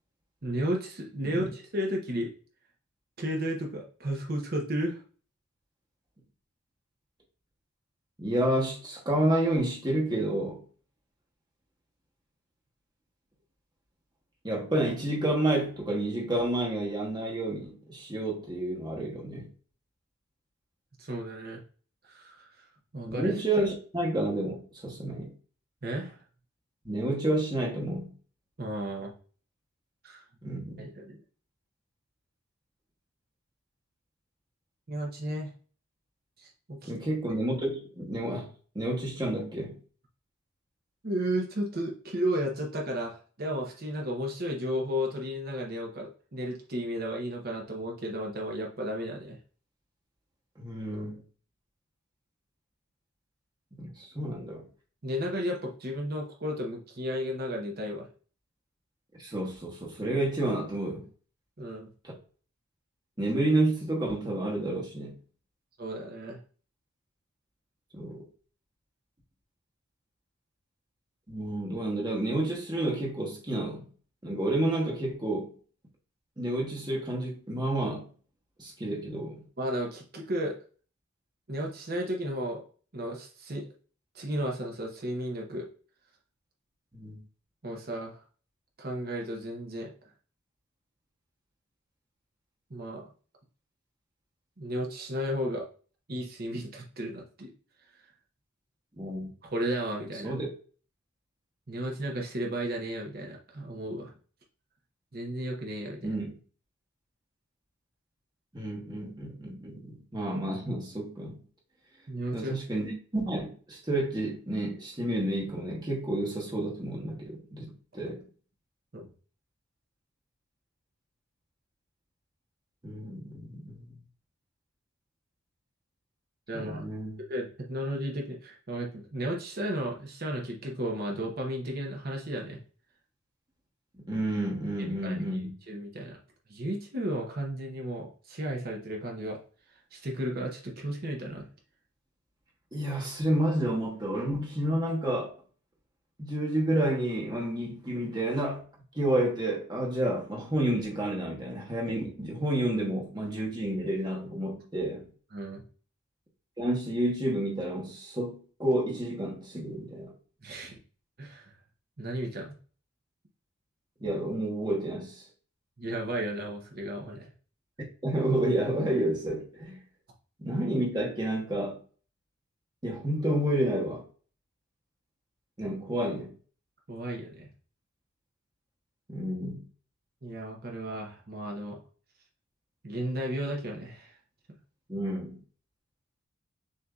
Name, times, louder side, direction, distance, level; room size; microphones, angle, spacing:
voice 1, 0.4-2.3 3.2-5.0 21.0-21.6 22.0-22.7 22.9-23.3 25.8-26.2 28.6-29.1 30.0-30.2 30.8-31.2 34.9-35.5 36.4-36.9 41.0-49.4 50.9-51.0 55.0-58.1 61.6-61.9 65.8-66.4 79.6-80.6 81.5-82.6 82.9-83.7 84.1-85.7 87.6-88.2 88.8-89.9 92.7-93.1 94.6-95.7 96.1-97.5 99.5-100.4 101.7-104.1 105.1-106.0 112.1-112.5 118.9-119.1 126.5-126.8 127.3-132.6 135.0-136.2 136.5-139.4 139.9-141.5 155.3-155.6 160.4-160.7 161.2-161.4 162.0-162.5 165.8-167.3 176.9-177.5 180.2-181.8 182.8-184.1 184.5-184.6, equal, 45° right, 0.8 m, -33 dB
voice 2, 8.2-10.6 14.4-19.5 23.1-25.3 26.8-28.1 30.4-30.9 36.8-38.5 38.7-39.8 50.6-51.2 53.7-54.6 59.2-61.1 62.0-62.1 63.2-65.2 67.9-68.3 71.3-73.8 74.2-75.5 76.4-78.1 78.6-79.4 86.9-87.2 99.0-99.3 100.2-100.5 106.0-106.3 108.5-111.4 112.3-118.2 122.8-123.9 126.5-127.2 134.1-135.5 142.7-145.3 146.2-148.6 148.9-155.1 156.6-160.1 164.0-165.2 168.0-169.8 170.4-171.8 172.8-174.0 175.6-176.3 179.1-179.6 184.9-185.4, right 1 dB, 20° right, 1.1 m, -30 dB
6.4 x 2.8 x 2.3 m
head